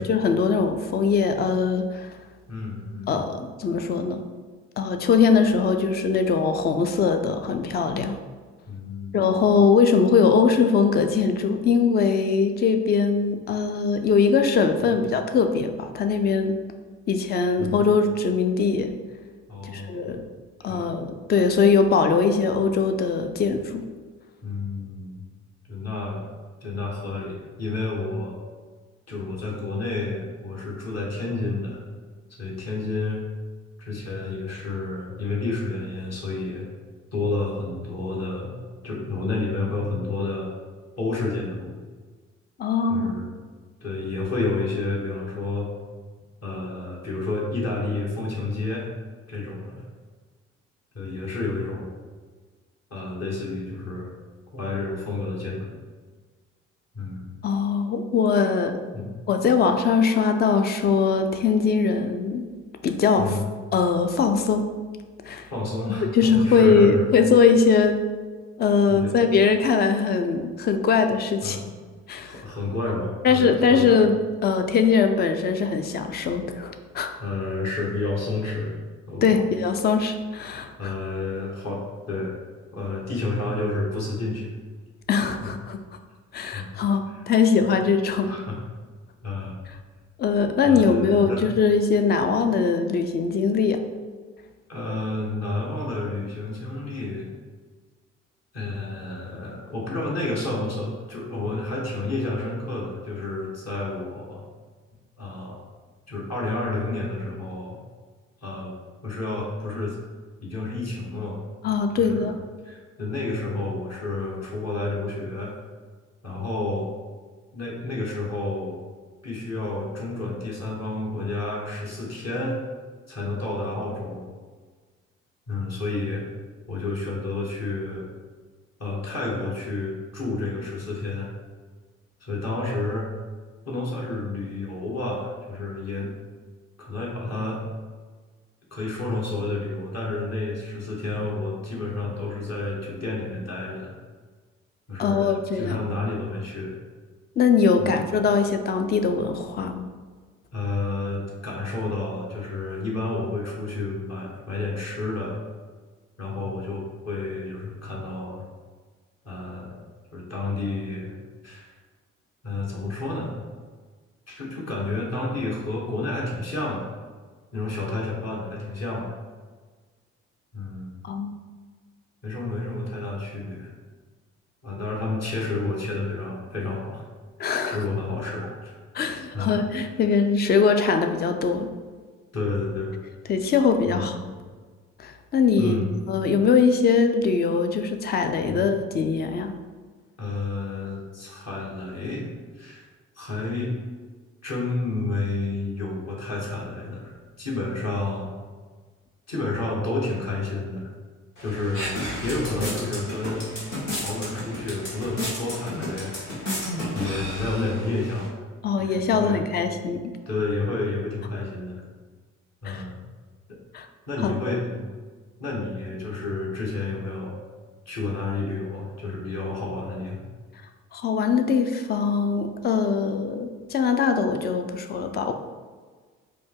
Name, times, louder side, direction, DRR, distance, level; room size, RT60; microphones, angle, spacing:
voice 1, 0.0-2.1 3.1-4.2 4.8-8.2 9.1-16.6 17.1-18.9 19.6-20.2 20.6-23.8 42.6-43.1 57.4-58.7 59.3-62.5 62.8-63.4 63.7-64.7 65.3-65.5 66.0-68.0 68.6-71.6 72.1-72.4 73.2-77.1 79.2-80.9 85.1-85.8 86.3-88.3 90.2-93.8 111.6-112.4 145.0-145.8 147.4-149.8 171.0-171.3 177.4-177.8 178.9-181.7 183.3-184.2 185.0-185.8 186.1-189.5 208.6-210.0 212.6-212.8 213.7-213.9 214.2-214.5 220.9-225.3, left 5 dB, 25° left, 7 dB, 0.4 m, -21 dB
voice 2, 2.5-3.1 8.7-9.4 14.8-14.9 17.6-17.8 19.5-20.1 20.7-20.9 24.4-25.2 25.7-26.3 26.6-28.4 29.1-31.8 32.4-33.2 33.8-36.7 37.1-38.6 38.8-40.5 41.0-41.8 42.9-43.3 43.8-45.7 46.4-48.9 49.3-49.8 50.9-51.9 52.9-54.1 54.5-55.8 56.9-57.3 58.9-59.1 63.2-63.4 65.5-67.1 68.9-69.2 71.4-71.6 72.3-73.9 77.2-78.7 79.1-79.5 80.8-82.3 82.7-84.5 85.4-85.5 86.5-86.7 87.1-87.3 88.2-88.6 89.2-89.7 90.6-91.4 94.7-97.3 98.5-104.4 105.2-105.6 106.1-107.8 108.4-108.7 109.0-110.0 110.4-111.4 112.0-112.4 112.6-115.5 116.2-116.9 117.5-118.8 119.2-122.6 123.1-124.3 125.5-126.2 126.7-128.1 128.8-131.3 132.2-133.1 133.6-136.1 136.8-137.6 138.7-143.9 144.9-146.8 147.8-148.1 150.5-155.4 156.2-158.4 159.2-159.8 160.1-161.2 161.4-161.7 162.4-163.4 164.3-166.9 167.5-169.1 170.5-170.9 172.2-173.7 174.6-177.0 177.6-178.7 179.3-179.6 182.3-183.0 183.9-184.3 185.6-186.0 188.4-188.7 190.2-192.3 192.5-192.9 193.1-193.8 194.4-198.3 199.3-200.9 201.4-203.6 203.9-206.2 206.9-208.4 208.8-209.5 210.2-211.8 212.6-213.0 213.5-213.6 214.1-214.8 215.4-217.4 217.8-220.2, left 3 dB, 45° left, -4 dB, 1.4 m, -30 dB
sound 1, 201.4-208.3, left 1 dB, 90° left, 0.9 m, -32 dB
4.9 x 2.2 x 3.6 m, 1.4 s
figure-of-eight pair, 45°, 37 cm